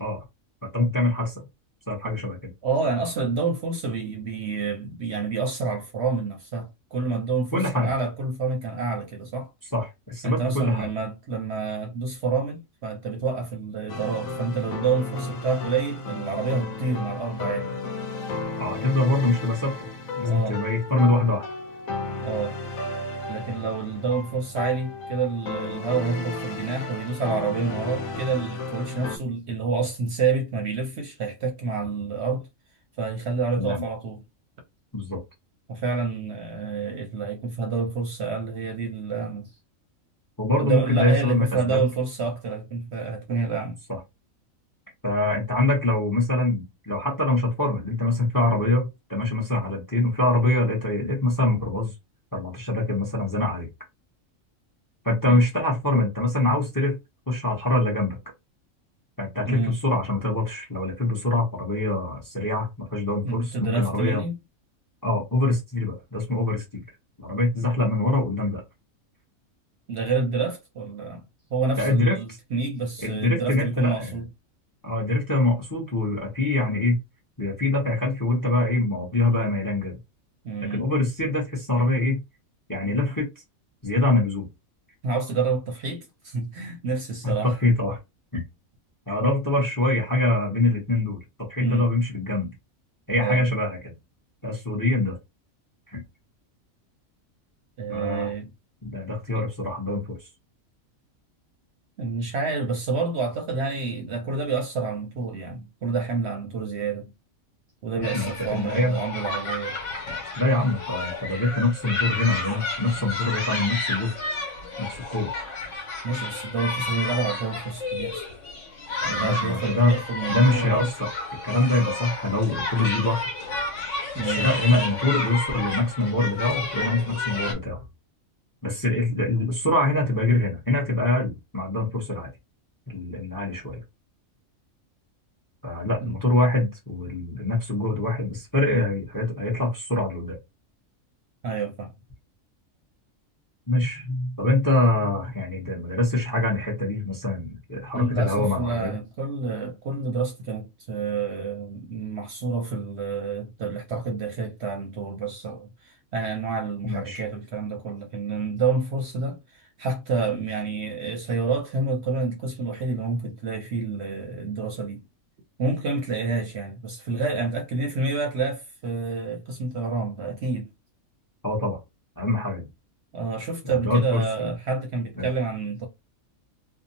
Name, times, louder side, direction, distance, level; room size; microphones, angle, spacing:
voice 1, 0.7-1.3 1.9-2.5 7.5-7.9 9.7-10.9 18.6-19.9 20.2-21.4 33.6-33.8 34.9-35.2 40.4-41.8 43.9-44.0 45.0-51.9 52.3-53.7 55.0-57.0 57.3-58.2 59.2-64.2 65.0-66.8 67.2-68.6 71.8-72.2 73.0-74.2 74.8-77.0 77.4-80.0 80.6-82.2 82.7-83.3 83.8-84.5 87.2-88.0 88.3-88.4 89.1-91.2 91.5-92.5 93.1-93.9 94.4-95.2 95.9-96.0 97.9-98.3 98.8-100.2 108.0-109.0 110.4-114.1 114.8-115.3 119.1-119.9 120.3-121.1 121.4-123.2 124.1-127.8 128.6-132.3 132.9-133.8 135.6-140.4 143.7-148.9 156.8-157.2 171.4-171.8 172.2-172.7 173.6-174.5 175.2-175.3, left 2 dB, 20° left, 0.7 m, -24 dB
voice 2, 2.6-9.5 10.2-17.7 20.2-20.6 22.2-22.6 23.3-32.5 33.0-34.2 35.7-39.5 40.6-43.8 55.2-55.4 59.4-59.8 63.2-64.4 69.9-71.2 71.5-74.2 80.4-80.8 85.0-87.5 91.6-91.9 93.2-93.4 97.8-98.5 99.3-99.4 102.0-107.1 107.8-109.8 116.0-118.3 119.0-120.9 124.2-124.5 136.0-136.2 141.4-141.9 147.9-165.0 165.6-170.7 173.1-175.9, right 4 dB, 60° right, 0.8 m, -28 dB
sound 1, 13.9-29.2, left 3 dB, 80° left, 1.0 m, -34 dB
Kids playing school, 108.0-127.5, left 3 dB, 65° left, 1.2 m, -31 dB
2.7 x 2.1 x 2.6 m
omnidirectional pair, 1.4 m